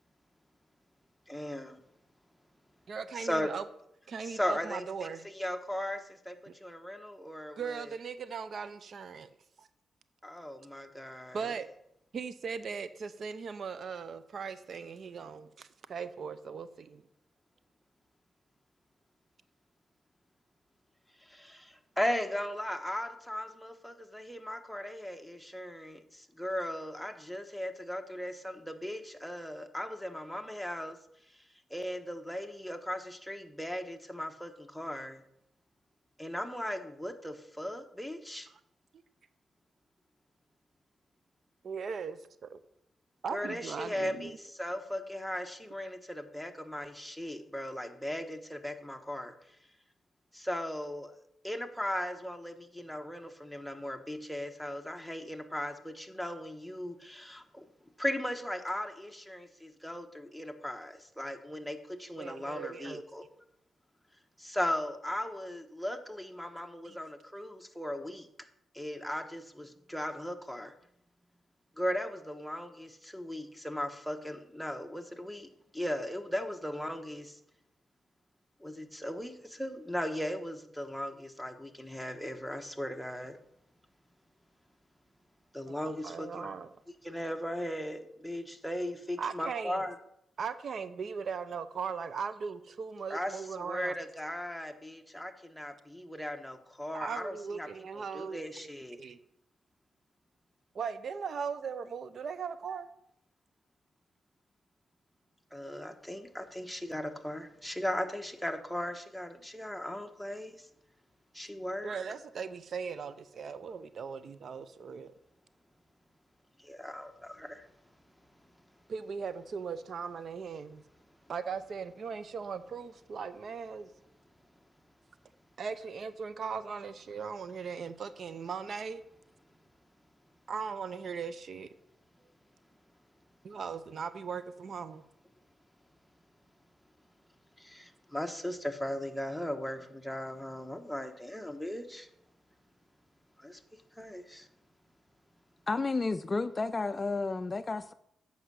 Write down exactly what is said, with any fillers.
Damn. Girl, can't so, even open. Can't even so open my door. So are they fixing your car since they put you in a rental, or girl, what? The nigga don't got insurance. Oh my god! But he said that to send him a, a price thing, and he gonna pay for it. So we'll see. I ain't gonna lie. All the times motherfuckers that hit my car, they had insurance. Girl, I just had to go through that. Some the bitch. Uh, I was at my mama's house. And the lady across the street bagged into my fucking car. And I'm like, what the fuck, bitch? Yes. Girl, that shit had me so fucking high. She ran into the back of my shit, bro. Like, bagged into the back of my car. So, Enterprise won't let me get no rental from them no more, bitch assholes. I hate Enterprise. But you know, when you... Pretty much like all the insurances go through Enterprise, like when they put you in a loaner vehicle. So I was, luckily my mama was on a cruise for a week and I just was driving her car. Girl, that was the longest two weeks of my fucking, no, was it a week? Yeah, it that was the longest, was it a week or two? No, yeah, it was the longest like we can have ever, I swear to God. The longest fucking uh, weekend ever I had, bitch. They fixed I my car. I can't be without no car. Like, I do too much. I swear around. to God, bitch. I cannot be without no car. I, I don't see how people do that shit. Wait, didn't the hoes that removed, do they got a car? Uh, I think I think she got a car. She got. I think she got a car. She got. She got her own place. She works. Girl, that's what they be saying on this ad. What are we doing these hoes for real? Yeah, I don't know her. People be having too much time on their hands. Like I said, if you ain't showing proof, like, man, actually answering calls on this shit, I don't want to hear that. And fucking Monet, I don't want to hear that shit. You hoes do not be working from home. My sister finally got her work from job home. I'm like, damn, bitch. Let's be nice. I'm in this group. They got um, they got.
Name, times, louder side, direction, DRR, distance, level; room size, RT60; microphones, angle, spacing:
voice 1, 1.3-1.8 3.1-3.5 4.2-6.0 6.2-6.4 6.6-7.9 10.2-11.5 21.3-26.0 26.4-31.0 31.7-35.2 36.2-38.5 43.3-49.3 50.3-51.1 51.4-57.6 58.0-63.2 64.4-68.3 68.7-70.7 71.8-75.5 75.7-77.3 78.6-83.4 85.5-86.5 87.0-90.0 93.1-97.7 97.9-99.0 105.5-110.5 111.3-111.9 116.6-117.7 137.6-142.1 143.4-143.6 144.0-144.5, left 1 dB, ahead, 5 dB, 1.1 m, -37 dB
voice 2, 2.9-3.6 4.1-5.3 6.5-6.6 7.6-9.3 9.6-9.7 11.3-11.7 12.1-17.0 38.5-38.6 38.9-39.0 41.6-42.6 43.2-44.3 62.2-63.0 66.8-67.0 85.7-85.8 86.0-86.7 89.2-89.9 90.4-94.0 96.9-98.7 99.0-99.2 100.7-102.9 111.8-115.1 118.9-120.8 121.3-123.9 125.6-129.0 130.5-131.7 133.4-135.0, right 6 dB, 60° right, 13 dB, 0.5 m, -39 dB
voice 3, 145.7-147.9, left 3 dB, 35° left, 13 dB, 0.4 m, -31 dB
7.9 x 5.5 x 6.2 m, 0.77 s
cardioid pair, 60°, 0 cm